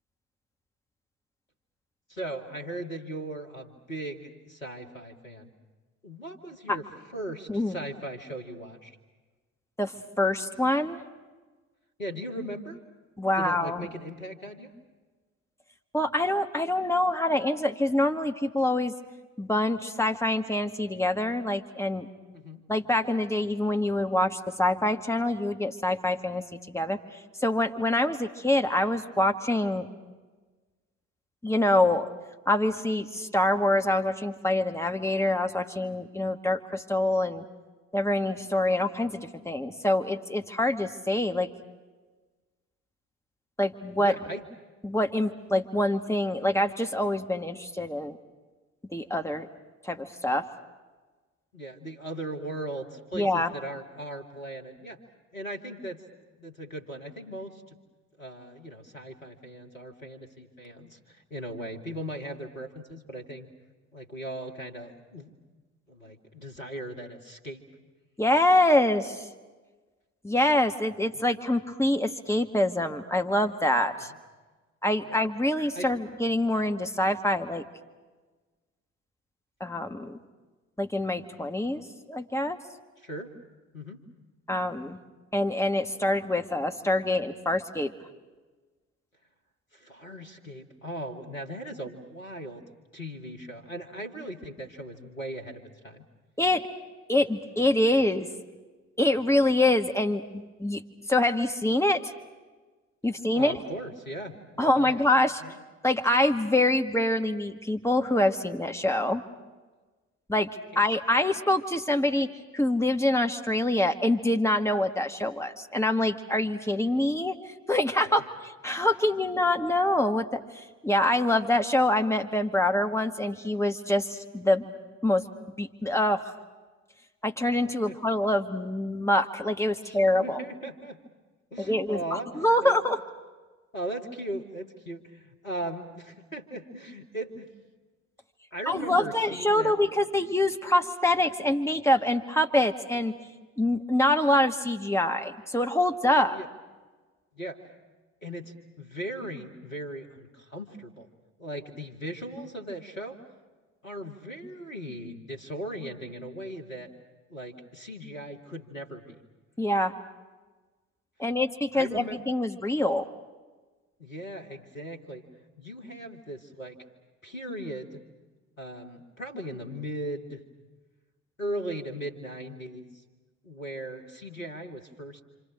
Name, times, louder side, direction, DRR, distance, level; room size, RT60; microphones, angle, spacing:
voice 1, 2.1-5.5 6.0-6.9 7.1-9.0 12.0-12.8 13.4-14.7 22.3-22.6 44.0-44.4 51.5-55.0 55.3-56.0 56.4-57.6 58.2-63.5 63.9-65.3 65.9-67.6 75.1-75.2 75.7-75.9 83.0-83.3 83.7-84.0 89.7-92.6 92.9-96.1 103.3-105.1 105.4-105.5 110.7-110.9 127.9-128.0 129.8-131.0 131.5-132.8 133.7-137.5 138.5-139.7 146.3-146.5 147.3-147.7 148.2-151.1 151.4-153.2 153.8-156.9 157.3-159.2 161.7-162.2 164.0-165.2 165.6-166.8 167.2-168.0 168.6-170.4 171.4-172.9 173.4-175.2, right 1 dB, 90° left, 5 dB, 2.0 m, -38 dB
voice 2, 9.8-11.0 13.2-13.9 15.9-18.9 19.4-22.1 22.7-29.9 31.4-32.1 32.5-37.4 37.9-41.5 43.6-44.2 44.8-48.2 48.9-49.5 49.8-50.4 53.1-53.5 68.2-69.3 70.2-74.1 74.8-77.6 79.6-80.2 80.8-81.8 82.1-82.6 84.5-85.0 85.3-87.9 96.4-96.6 97.1-98.3 99.0-100.8 101.1-102.1 103.0-103.6 104.6-105.4 105.8-109.2 110.3-112.3 112.5-117.4 117.7-124.6 125.0-125.2 125.6-126.3 127.2-130.4 131.6-133.0 138.7-143.1 143.6-146.4 159.6-159.9 161.2-163.1, left 1 dB, 5° left, 4 dB, 1.7 m, -25 dB
29.0 x 27.0 x 6.3 m, 1.3 s
figure-of-eight pair, 55°, 39 cm